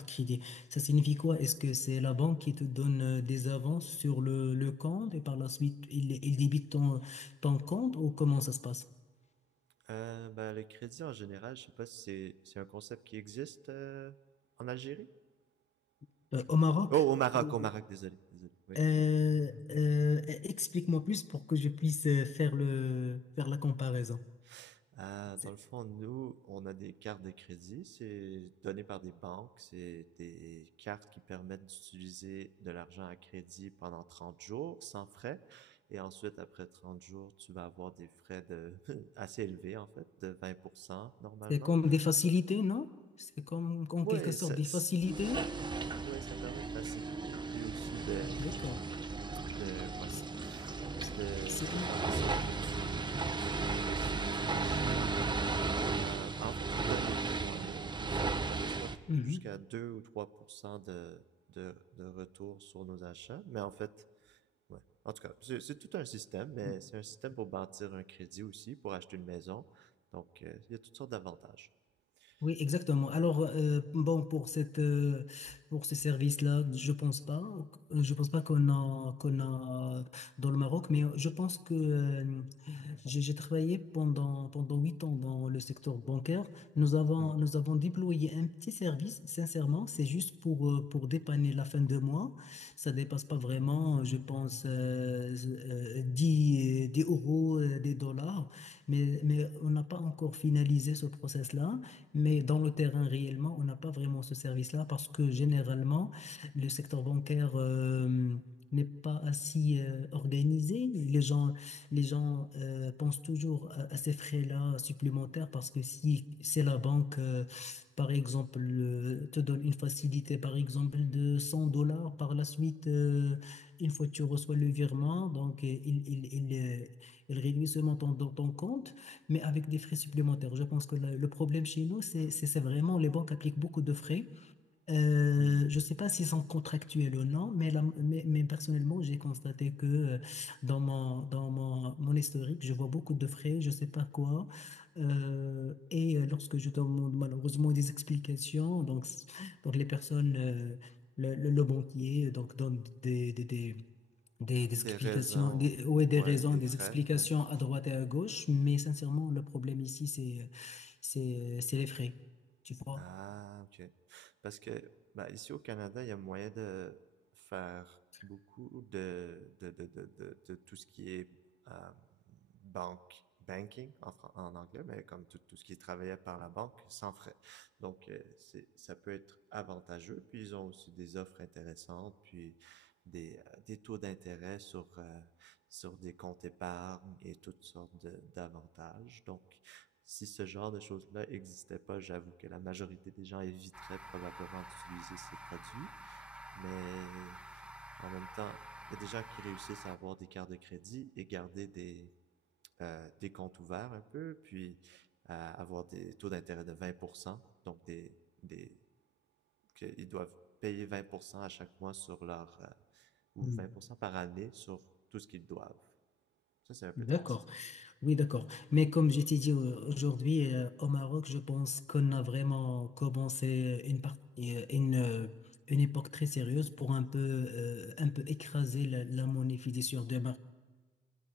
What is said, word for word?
crédit. Ça signifie quoi? Est-ce que c'est la banque qui te donne euh, des avances sur le, le compte et par la suite, il, il débite ton, ton compte ou comment ça se passe? Euh, ben, le crédit en général, je sais pas si c'est c'est un concept qui existe euh, en Algérie. Euh, au Oh, Maroc? au Maroc, au Maroc, désolé, désolé. Oui. Euh, euh, explique-moi plus pour que je puisse euh, faire le, faire la comparaison. Euh, dans le C'est- fond, nous, on a des cartes de crédit, c'est donné par des banques, c'est des cartes qui permettent d'utiliser de l'argent à crédit pendant trente jours sans frais. Et ensuite, après trente jours, tu vas avoir des frais de assez élevés, en fait, de vingt pour cent C'est normalement. comme des facilités, non? C'est comme en quelque Oui, sorte ça, des facilités? ouais, ça permet de faciliter, puis aussi de, D'accord. de, ouais, C'est de, c'est de faire en sorte que Euh, en fait, ça donne des prêts en ligne. Fait qu'on reçoit jusqu'à Mhm. deux ou trois pour cent de, de, de retour sur nos achats. Mais en fait, ouais. En tout cas, c'est c'est tout un système, mais c'est un système pour bâtir un crédit aussi, pour acheter une maison. Donc, euh, il y a toutes sortes d'avantages. Oui, exactement. Alors, euh, bon, pour cette, euh, pour ce service-là, je pense pas, je pense pas qu'on a, qu'on a dans le Maroc, mais je pense que euh, j'ai j'ai travaillé pendant pendant huit ans dans le secteur bancaire. Nous avons Mhm. nous avons déployé un petit service. Sincèrement, c'est juste pour euh, pour dépanner la fin de mois. Ça dépasse pas vraiment, je pense, euh, euh, dix, dix euros, euh, des dollars, mais mais on n'a pas encore finalisé ce process-là. Mais dans le terrain, réellement, on n'a pas vraiment ce service-là parce que généralement, le secteur bancaire euh, n'est pas assez euh, organisé. Les gens, les gens euh, pensent toujours à, à ces frais-là supplémentaires parce que si c'est la banque, euh, par exemple, euh, te donne une facilité, par exemple, de cent dollars, par la suite, euh, une fois que tu reçois le virement, donc euh, il, il, il, euh, il réduit ce montant dans ton compte mais avec des frais supplémentaires. Je pense que le, le problème chez nous, c'est c'est- c'est vraiment les banques appliquent beaucoup de frais. Euh, je ne sais pas s'ils sont contractuels ou non, mais, la- mais, mais personnellement, j'ai constaté que euh, dans mon, dans mon, mon historique, je vois beaucoup de frais, je ne sais pas quoi. Euh, et euh, lorsque je demande malheureusement des explications, donc, c- donc les personnes, euh, le, le, le banquier, donc donne des, des, des, des, des Des explications, raisons, des, ouais, des ouais, raisons, des des frais, ouais. explications à droite et à gauche, mais sincèrement, le problème ici, c'est, c'est, c'est les frais, tu vois. Ah, ok. Parce que ben, ici au Canada, il y a moyen de faire beaucoup de, de, de, de, de, de tout ce qui est euh, banque, banking en, fran- en anglais, mais comme tout, tout ce qui est travaillé par la banque sans frais. Donc, euh, c'est, ça peut être avantageux. Puis, ils ont aussi des offres intéressantes, puis des, euh, des taux d'intérêt sur, euh, sur des comptes épargne et toutes sortes de- d'avantages. Donc, si ce genre de choses-là n'existait pas, j'avoue que la majorité des gens éviteraient probablement d'utiliser ces produits. Mais en même temps, il y a des gens qui réussissent à avoir des cartes de crédit et garder des, euh, des comptes ouverts un peu, puis euh, avoir des taux d'intérêt de vingt pour cent, donc des, des, qu'ils doivent payer vingt pour cent à chaque mois sur leur, euh, ou vingt pour cent par année sur tout ce qu'ils doivent. Ça, c'est un peu triste. D'accord. Oui, d'accord. Mais comme je t'ai dit euh, aujourd'hui, euh, au Maroc, je pense qu'on a vraiment commencé une, partie, euh, une, euh, une époque très sérieuse pour un peu, euh, un peu écraser la, la monnaie fiduciaire de marché.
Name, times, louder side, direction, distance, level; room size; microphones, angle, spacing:
voice 1, 0.0-8.8 16.3-16.9 18.7-24.2 41.5-42.9 43.2-45.5 48.4-48.8 51.0-51.1 51.5-51.9 59.1-59.5 66.6-66.7 72.4-108.4 108.7-134.5 134.9-150.9 151.2-153.8 154.4-162.2 162.6-163.0 213.4-213.6 217.0-225.3 225.7-230.4, left 5 dB, 35° left, 1.2 m, -33 dB
voice 2, 9.8-14.2 14.6-15.1 16.9-18.8 24.5-41.7 44.0-44.8 46.0-48.6 49.5-50.8 51.1-53.1 53.4-55.2 55.9-61.2 61.5-63.9 64.2-64.4 64.7-71.7 72.2-72.4 87.2-87.3 132.2-132.3 135.4-135.8 154.8-155.7 156.1-157.3 162.9-167.0 167.4-171.4 171.6-173.2 173.5-197.7 198.0-198.6 198.9-202.1 202.8-208.2 208.4-208.8 209.8-210.3 210.6-213.1 213.4-214.8 215.1-215.8 216.7-217.1, right 12 dB, 75° right, 0.7 m, -43 dB
sound 1, 45.0-59.0, right 3 dB, 25° right, 1.2 m, -35 dB
sound 2, 193.7-200.0, right 1 dB, 5° right, 1.3 m, -50 dB
29.0 x 21.5 x 4.9 m
cardioid pair, 75°, 19 cm